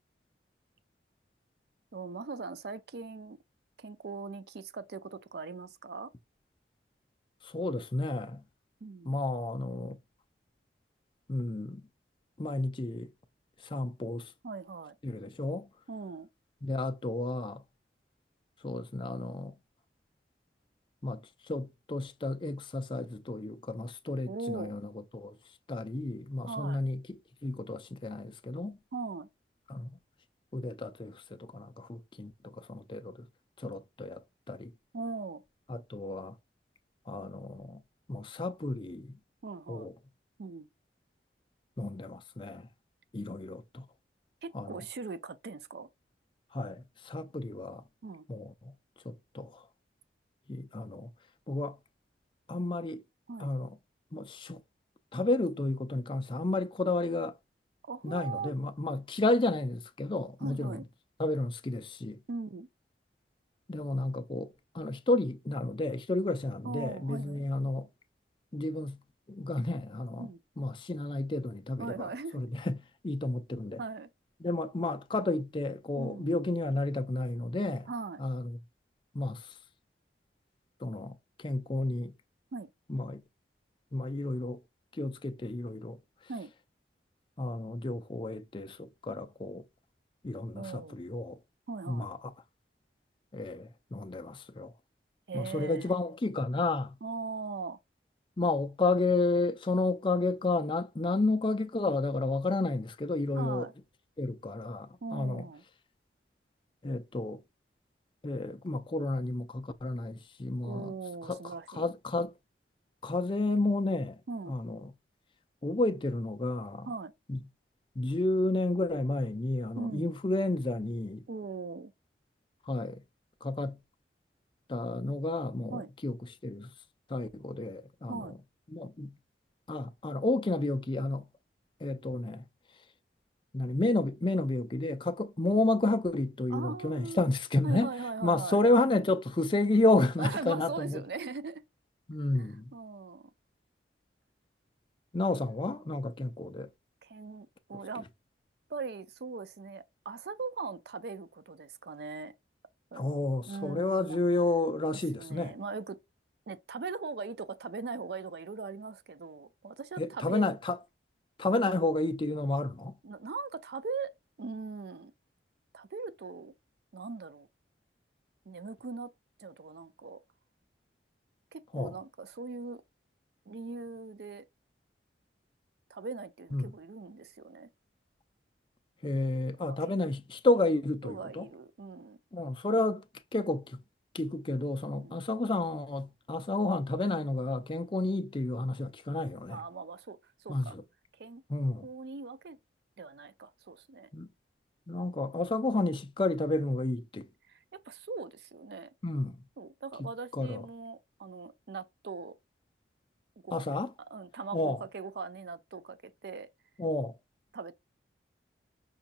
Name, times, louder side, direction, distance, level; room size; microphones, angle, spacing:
voice 1, 1.9-3.4 3.8-6.1 8.8-9.1 14.4-15.0 15.9-16.3 24.3-24.7 26.4-26.8 28.9-29.3 34.9-35.4 39.4-39.9 40.4-40.7 44.4-45.9 48.0-48.3 53.3-53.5 57.9-58.5 60.4-60.8 62.3-62.7 66.6-67.5 70.2-70.4 71.8-72.4 73.8-74.1 76.0-76.4 77.9-78.2 82.5-82.7 86.3-86.5 90.5-91.0 91.7-92.1 95.3-95.9 97.0-97.8 103.4-103.7 105.0-105.6 110.6-111.9 114.3-114.6 116.8-117.1 119.8-120.1 121.3-121.9 125.7-125.9 128.1-128.3 136.5-137.2 137.6-138.6 140.2-141.6 142.3-142.5 142.7-143.3 147.0-148.0 148.7-152.3 152.9-153.0 153.5-154.2 154.9-156.0 156.5-160.6 161.6-161.7 163.0-164.1 164.4-165.1 165.7-166.5 166.9-167.5 168.5-169.1 169.4-170.2 171.5-172.8 173.5-174.4 175.9-177.7 179.5-179.8 181.0-182.2 184.9-185.2 189.5-190.8 191.2-191.4 191.8-192.6 193.0-194.1 195.7-195.9 197.5-198.9 199.6-202.3 203.4-203.8 204.1-206.0 206.2-206.5 207.5-207.7, right 4 dB, 60° right, 0.4 m, -40 dB
voice 2, 7.4-8.4 9.0-10.0 11.3-11.8 12.4-13.1 13.6-14.3 15.0-15.7 16.6-17.6 18.6-19.6 21.0-25.4 25.7-28.8 29.7-29.9 30.5-33.3 33.6-34.2 34.5-34.7 35.7-36.4 37.1-37.8 38.1-39.1 39.7-39.9 41.8-42.7 43.1-43.9 44.5-44.8 46.5-47.8 48.3-48.7 49.1-49.6 50.5-51.1 51.5-51.8 52.5-53.0 53.4-53.8 54.1-54.6 55.1-57.4 58.0-60.7 61.2-62.2 63.7-67.9 68.5-69.0 69.3-70.3 70.6-73.8 74.4-77.9 78.2-78.6 79.1-79.6 80.8-82.1 82.9-83.2 83.9-84.6 84.9-86.0 87.4-89.6 90.2-91.4 91.9-92.3 93.3-94.7 95.3-97.0 98.4-103.7 104.2-105.5 106.8-107.4 108.2-110.9 111.3-112.3 113.0-114.2 114.5-114.9 115.6-116.9 117.3-117.4 118.0-121.2 122.7-123.0 123.4-123.8 124.7-126.2 126.4-126.7 127.1-128.3 128.7-129.2 129.7-131.3 131.8-132.4 133.5-137.9 138.2-141.0 142.1-142.7 145.1-146.7 147.7-147.8 153.0-155.6 160.0-160.8 161.4-163.0 171.7-172.0 176.5-176.7 179.0-181.5 182.3-183.0 183.3-183.8 184.1-189.6 190.5-190.8 191.5-191.9 194.1-194.3 194.9-197.3 199.0-199.4 200.0-200.6 203.5-203.9 204.5-204.8 206.8-207.2, left 2 dB, 25° left, 0.4 m, -31 dB
5.6 x 2.7 x 2.5 m
head